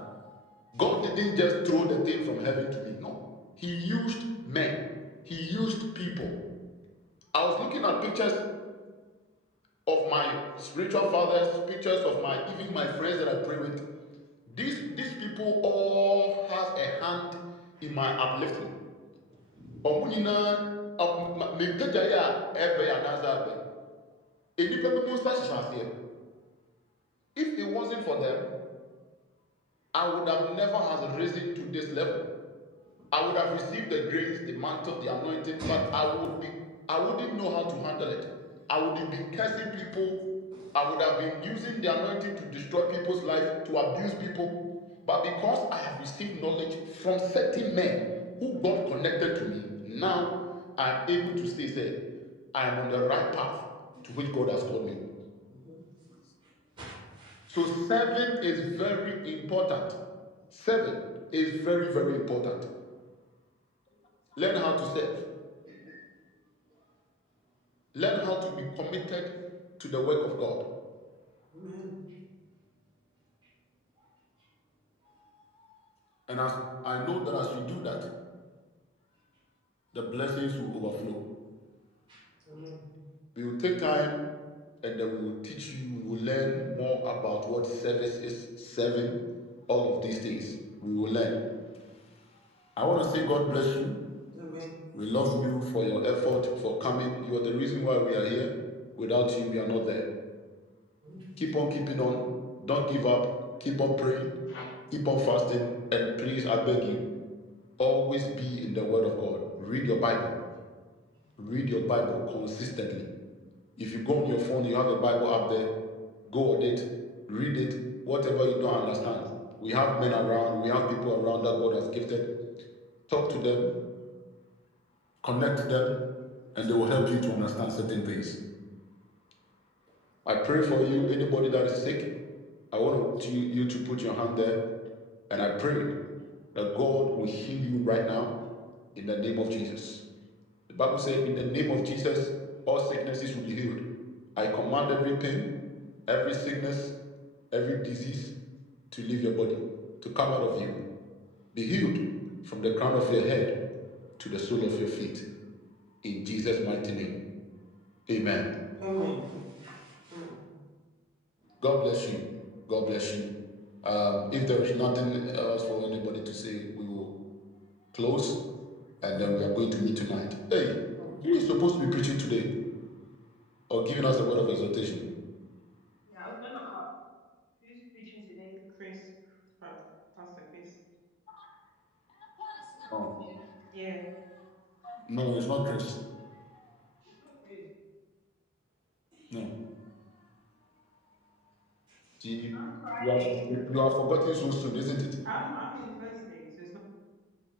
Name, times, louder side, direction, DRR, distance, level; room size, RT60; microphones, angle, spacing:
voice 1, 0.7-3.1 3.6-4.1 4.4-4.7 5.3-6.3 7.3-8.3 9.9-10.4 10.7-13.7 14.6-17.3 17.8-18.7 19.8-20.6 21.0-23.6 24.6-25.8 27.4-28.4 29.9-32.2 33.1-36.5 36.9-38.2 38.7-40.1 40.7-43.4 43.7-44.5 45.1-46.7 46.9-48.0 48.4-50.3 50.8-51.9 52.5-53.5 54.2-54.9 57.5-59.8 60.6-61.0 61.3-62.5 64.4-65.1 68.0-69.2 69.8-70.6 76.3-76.5 76.8-77.9 79.9-81.2 83.4-84.2 84.8-88.3 88.7-89.1 89.7-90.5 90.8-91.3 92.8-93.9 94.9-98.5 99.0-100.0 101.4-102.2 102.6-103.2 103.6-104.3 105.1-107.0 107.8-110.3 111.4-113.0 113.8-115.6 116.3-116.7 117.3-117.7 118.1-119.2 119.6-122.2 123.1-123.7 125.2-125.9 126.6-128.3 130.3-131.9 132.7-134.5 135.3-135.8 136.6-138.3 139.0-140.0 140.7-142.2 142.7-143.7 144.4-145.4 146.1-146.8 147.5-148.2 149.0-149.5 150.2-150.7 151.5-151.9 152.5-153.4 154.2-155.1 156.0-157.1 158.1-158.4 161.6-162.2 162.7-163.3 163.8-167.1 167.9-168.3 169.0-170.7 171.2-172.4 173.7-175.0 182.4-182.6 182.9-183.1 184.8-185.9 189.3-189.5 192.2-192.5 193.0-193.2 193.5-195.1, left 1 dB, 30° left, 2 dB, 0.3 m, -28 dB
voice 2, 19.3-19.8 35.6-35.8 40.5-40.8 42.6-42.7 53.9-54.2 55.5-55.8 56.8-57.7 65.7-66.1 71.5-71.9 82.1-82.8 94.3-94.8 101.0-101.2 158.8-160.4 169.0-169.3 171.0-171.2 189.1-189.4 191.9-192.2, equal, 25° right, -6 dB, 0.6 m, -41 dB
voice 3, 176.1-176.9 177.6-178.6 182.8-183.4 184.8-185.0 187.0-187.7 192.5-193.6, left 1 dB, 85° left, -2 dB, 0.6 m, -43 dB
voice 4, 178.8-179.8 180.1-180.8 183.7-184.0 187.0-187.2 195.2-196.8, right 1 dB, 75° right, -2 dB, 0.6 m, -41 dB
2.5 x 2.1 x 2.8 m, 1.4 s
head